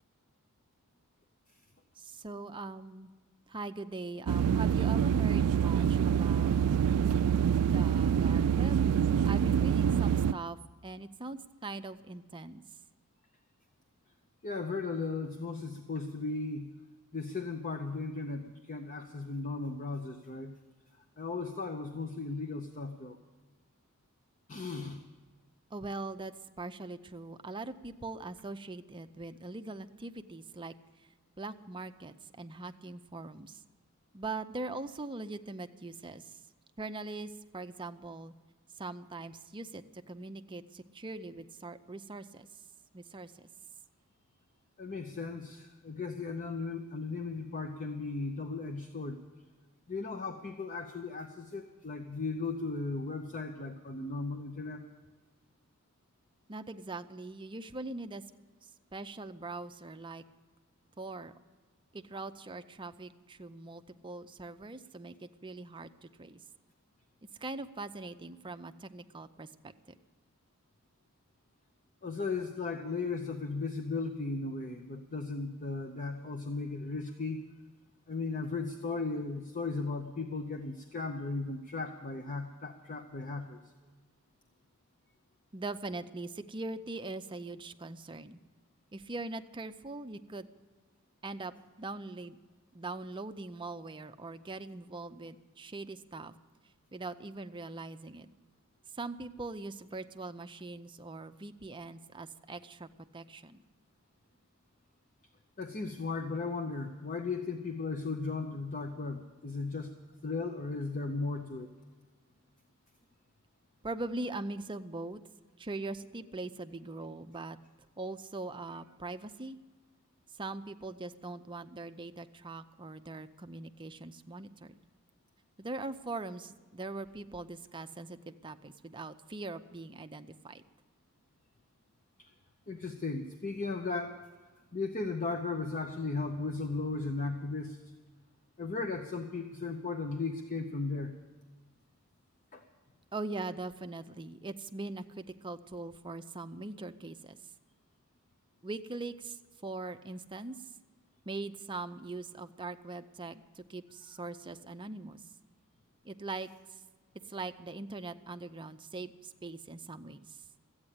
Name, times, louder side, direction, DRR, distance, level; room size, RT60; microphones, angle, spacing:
voice 1, 2.0-3.1 3.5-6.6 7.6-8.9 9.3-12.6 25.7-30.7 31.4-33.6 34.1-36.3 36.8-38.3 38.8-42.5 42.9-43.3 56.5-58.2 58.9-60.2 61.0-61.3 61.9-66.4 67.4-69.5 85.5-88.4 88.9-90.5 91.2-91.5 91.8-92.4 92.7-96.3 96.9-98.3 98.9-103.6 113.8-115.2 115.6-117.6 118.0-119.6 120.4-124.8 125.6-130.6 143.1-147.4 148.6-150.6 151.3-155.2 156.0-156.5 157.3-160.4, right 2 dB, 20° right, 9 dB, 0.5 m, -41 dB
sound 1, 4.3-10.3, right 8 dB, 70° right, 0.3 m, -26 dB
voice 2, 14.4-16.7 17.1-20.5 21.2-23.2 24.5-25.0 44.8-49.2 49.9-54.8 72.0-77.4 78.1-83.6 105.6-109.9 110.2-111.7 132.7-134.2 134.7-137.8 138.6-141.2 142.5-142.6, left 3 dB, 35° left, 6 dB, 0.8 m, -36 dB
13.5 x 8.8 x 10.0 m, 1.4 s
head